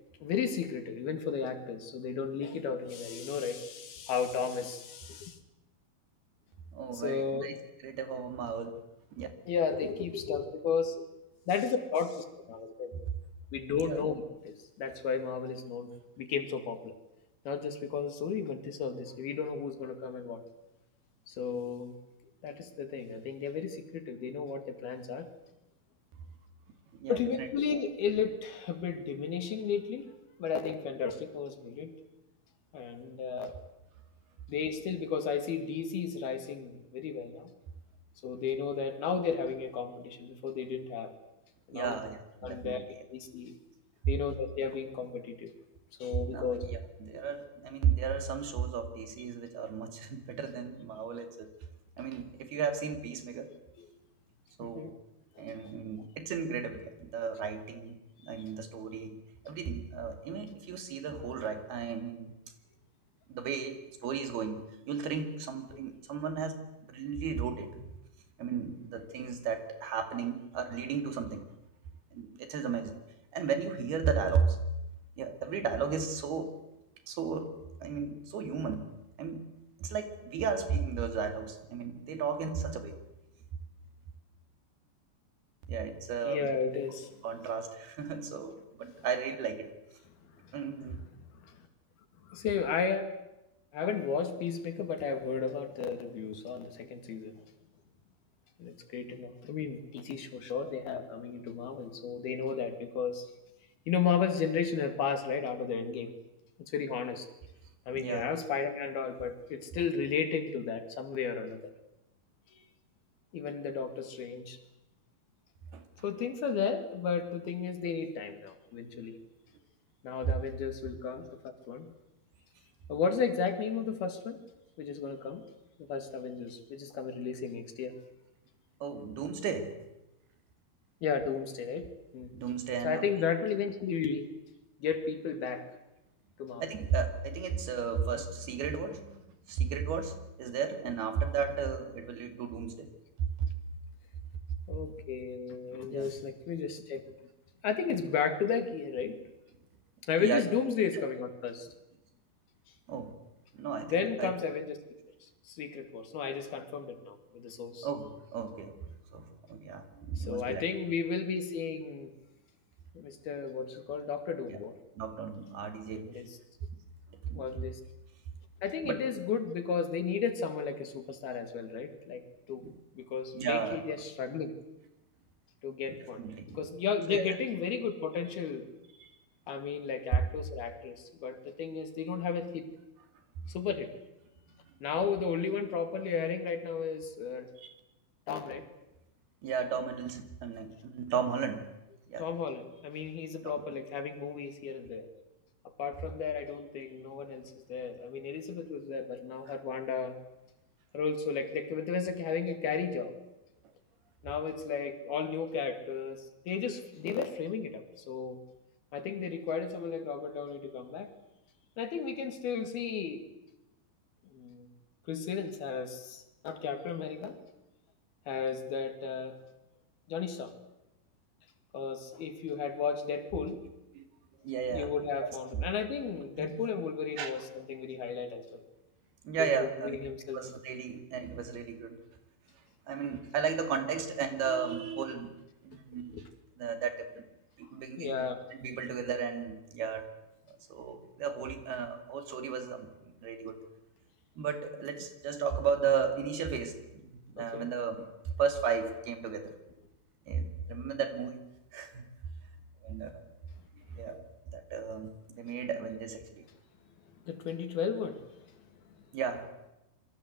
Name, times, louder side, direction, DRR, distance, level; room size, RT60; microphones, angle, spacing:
voice 1, 0.2-5.4 6.9-7.5 9.5-11.1 11.5-12.9 13.5-15.9 16.2-16.9 17.5-20.4 21.3-22.0 22.4-25.3 27.1-30.1 30.4-32.0 32.7-33.6 34.5-37.5 38.2-41.1 41.7-42.0 42.4-42.8 43.1-43.6 44.1-45.5 46.0-46.6 54.6-54.9 58.2-58.4 86.2-87.2 90.4-90.5 91.3-91.6 92.3-93.0 93.7-97.4 98.6-103.3 103.9-106.1 106.7-107.3 107.9-111.7 112.5-112.6 113.3-114.6 116.0-119.2 120.0-121.3 121.7-121.9 122.9-124.4 124.8-125.4 125.8-128.0 131.0-131.9 132.1-132.3 132.8-134.3 134.8-135.7 136.4-136.6 144.7-147.0 147.6-149.2 150.0-151.7 153.9-154.8 155.5-157.9 160.2-162.1 162.9-164.8 165.9-166.4 167.3-167.8 168.6-172.2 172.5-172.7 173.0-174.5 175.6-176.2 176.5-178.7 179.5-182.7 183.5-183.9 184.8-187.5 188.3-188.7 192.2-195.1 195.8-197.4 197.7-200.2 200.9-203.2 204.2-208.4 208.9-211.1 211.8-213.3 214.3-214.7 215.1-217.4 218.3-219.3 220.1-220.5 221.7-223.6 224.7-228.6 229.4-230.4 236.1-236.2 238.0-238.4 247.4-247.7 257.3-258.2, left 6 dB, 75° left, 8 dB, 4.2 m, -34 dB
voice 2, 6.7-7.5 7.8-8.8 9.1-9.3 12.9-13.0 13.7-14.0 26.9-27.5 41.7-42.8 46.1-51.5 52.0-53.5 54.6-55.0 55.4-62.4 63.3-67.9 68.4-71.5 72.1-73.0 73.3-74.6 75.2-76.6 77.1-77.5 77.8-78.9 79.2-79.5 79.8-83.0 85.7-86.4 87.2-89.7 90.5-91.0 107.9-108.2 115.7-115.9 128.8-129.8 132.3-133.0 136.6-139.2 139.5-142.9 143.2-143.5 145.9-146.1 150.2-150.4 150.9-151.0 152.9-153.2 153.5-154.3 157.8-160.6 165.0-166.2 167.3-167.7 168.9-169.0 172.6-172.8 173.3-173.8 175.9-176.6 177.1-177.3 179.0-179.2 184.5-184.6 187.6-187.7 189.4-191.8 192.1-192.3 193.4-193.5 224.0-224.1 224.4-224.9 225.5-225.6 226.4-226.5 227.2-227.3 229.2-230.1 230.3-232.1 232.9-235.4 235.6-236.2 236.6-237.2 237.6-238.3 238.6-240.1 240.5-243.6 244.4-249.5 250.3-252.1 252.8-253.3 253.9-256.5 259.1-259.5, right 6 dB, 80° right, 8 dB, 4.4 m, -34 dB
27.0 x 23.0 x 8.0 m, 0.92 s
omnidirectional pair, 4.4 m